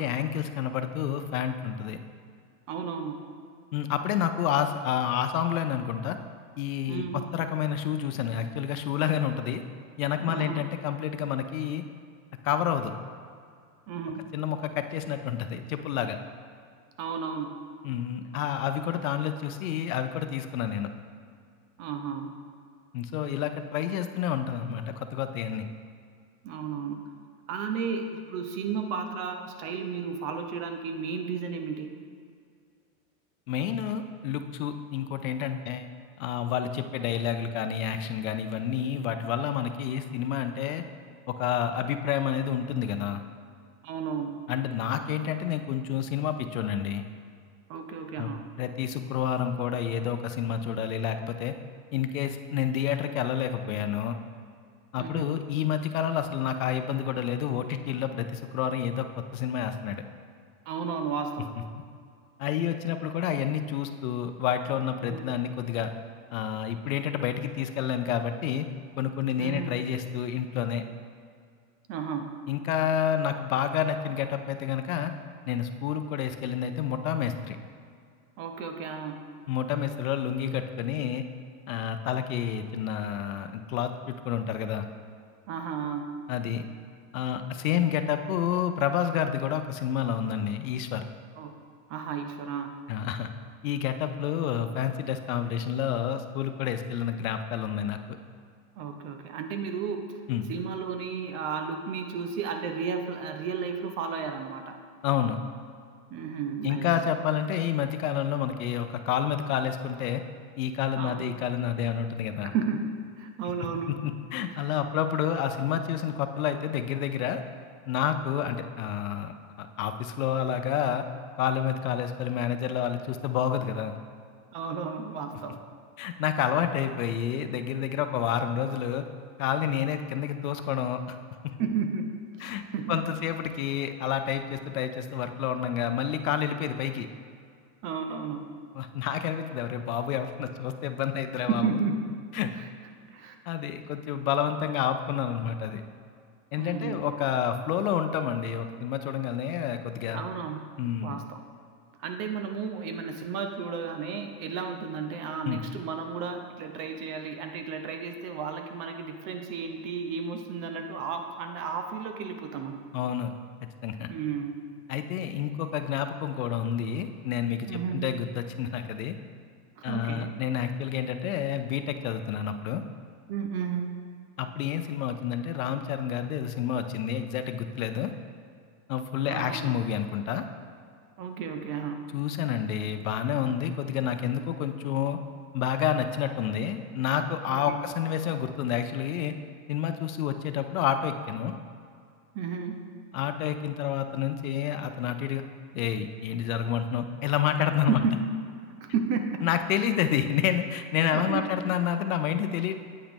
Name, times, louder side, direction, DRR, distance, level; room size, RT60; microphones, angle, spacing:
voice 1, 0.0-2.0 3.7-6.2 6.6-9.6 10.0-11.8 12.4-12.9 14.3-16.2 17.8-20.9 22.9-25.7 33.5-35.9 36.2-40.8 41.3-43.2 44.5-47.0 48.2-48.3 48.6-51.6 51.9-54.2 54.9-59.1 59.3-60.0 62.4-65.9 66.3-68.7 69.0-70.8 72.5-75.1 75.5-77.6 79.5-81.2 81.7-84.9 86.3-86.6 87.1-91.0 92.9-93.3 93.6-98.0 100.3-100.5 105.0-105.4 106.6-110.2 110.6-112.5 113.9-117.4 117.9-121.1 121.4-124.0 126.0-129.1 129.4-131.0 131.4-131.6 132.4-132.6 132.9-137.1 138.7-141.8 142.3-142.5 143.5-145.8 146.5-150.2 150.8-151.2 155.4-155.6 162.9-163.3 163.8-164.1 164.9-169.1 169.8-172.8 174.4-178.1 178.9-180.4 182.1-185.2 185.5-189.4 189.7-191.5 193.1-195.4 195.7-198.0 199.4-202.8, left 10 dB, 75° left, 9 dB, 0.6 m, -29 dB
voice 2, 2.7-3.2 6.9-7.2 10.3-10.6 13.9-14.3 17.0-17.6 21.8-22.3 26.4-27.1 27.5-31.9 43.8-44.4 47.7-48.5 55.0-55.3 60.7-61.5 65.1-65.3 69.4-69.8 71.9-72.4 78.4-79.2 85.5-86.2 91.4-91.6 91.9-92.8 98.8-100.2 100.5-104.7 106.1-106.9 111.0-111.3 112.4-112.9 113.2-114.1 114.5-114.6 124.5-125.6 131.6-133.0 137.8-138.5 141.5-142.2 142.6-142.7 143.0-143.4 146.6-147.1 150.1-150.7 151.0-151.4 152.0-162.8 164.1-164.7 167.7-168.1 169.8-170.3 173.3-174.0 179.3-179.8 181.2-182.1 187.5-188.0 192.3-192.9 197.9-198.2 198.8-199.4 201.1-201.5, right 6 dB, 35° right, 6 dB, 0.5 m, -33 dB
8.6 x 3.0 x 5.1 m, 2.2 s
supercardioid pair, 140°, 42 cm